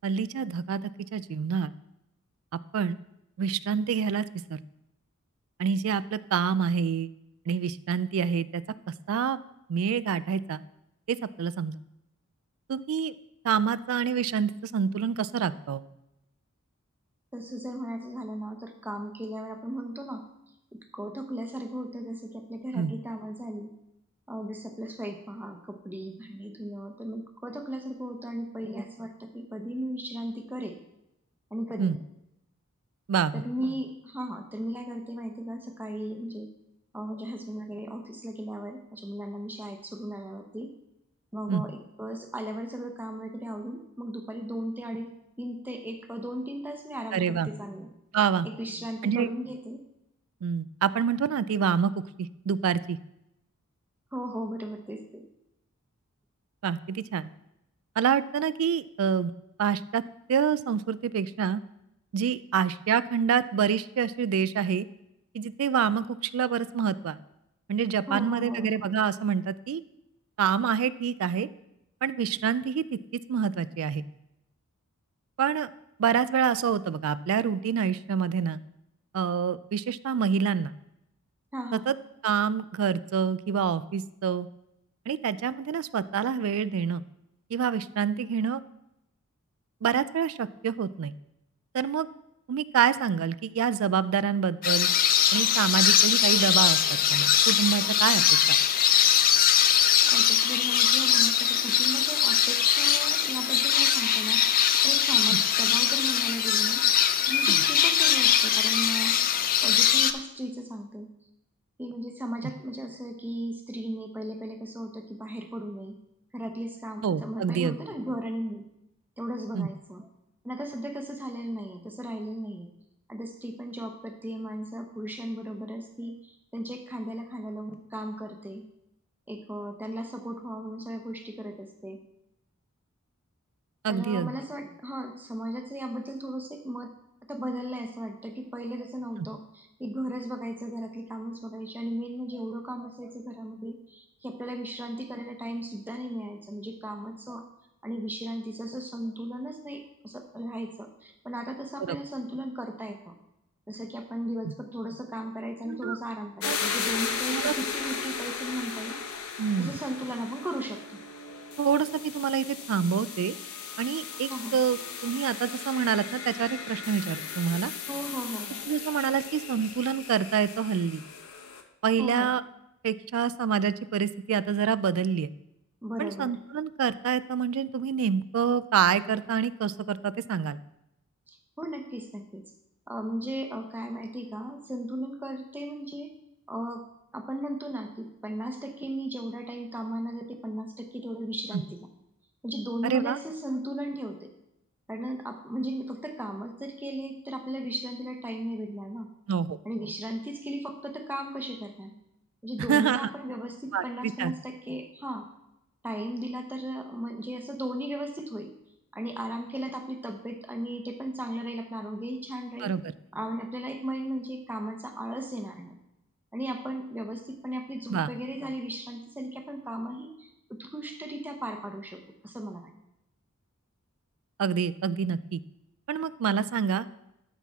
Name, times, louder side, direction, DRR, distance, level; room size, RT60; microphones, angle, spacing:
voice 1, 0.0-1.7 2.7-3.0 3.4-4.2 4.5-4.6 5.6-7.1 7.5-8.6 9.1-9.4 9.7-10.6 11.1-11.8 12.7-13.1 13.4-15.8 22.7-22.9 31.8-32.0 33.1-33.4 41.5-41.6 47.1-47.5 48.1-48.5 49.0-49.3 50.4-51.9 52.2-53.0 56.6-57.3 58.0-59.3 59.6-60.0 60.3-61.6 62.1-64.9 65.3-67.2 67.7-69.8 70.4-71.5 72.0-72.8 73.3-74.0 75.4-75.7 76.0-78.6 79.1-80.7 81.7-81.9 82.2-84.5 85.1-87.0 87.5-88.6 89.8-91.1 91.7-92.1 92.5-94.9 95.3-98.2 98.5-98.6 105.3-105.4 107.5-107.6 117.0-117.7 119.5-119.7 133.8-134.3 151.9-152.0 155.6-156.0 156.4-156.6 157.3-157.5 159.4-159.7 161.6-163.4 163.8-167.7 168.7-171.0 171.8-172.4 172.8-175.3 176.0-180.6 191.5-191.6 192.8-193.2 199.3-199.6 202.7-203.1 203.7-204.3 212.6-212.8 217.9-218.1 224.4-225.4 225.9-227.0, right 7 dB, 70° right, 17 dB, 0.3 m, -27 dB
voice 2, 17.3-20.3 20.9-23.7 24.3-30.8 31.5-32.0 33.3-36.5 36.9-40.7 41.3-47.9 48.4-49.8 54.1-55.2 68.1-68.7 81.5-81.9 100.1-106.8 107.3-109.2 109.6-111.1 111.8-116.0 116.3-118.6 119.2-120.1 120.4-122.7 123.1-128.7 129.3-132.0 133.9-136.9 137.3-147.4 147.8-153.1 153.7-159.0 159.6-161.0 164.3-164.6 167.9-168.6 172.0-172.4 175.8-176.4 181.3-182.5 182.9-186.1 186.5-186.8 187.1-191.9 192.4-194.3 194.9-199.1 199.6-202.0 202.4-205.3 205.8-208.5 208.9-212.7 213.1-215.8 216.3-222.7, right 1 dB, 10° right, 5 dB, 0.8 m, -36 dB
sound 1, 94.6-110.1, left 9 dB, 40° left, 0.4 m, -22 dB
sound 2, 156.4-171.6, left 6 dB, 80° left, 0.9 m, -36 dB
12.5 x 5.7 x 3.6 m, 0.85 s
head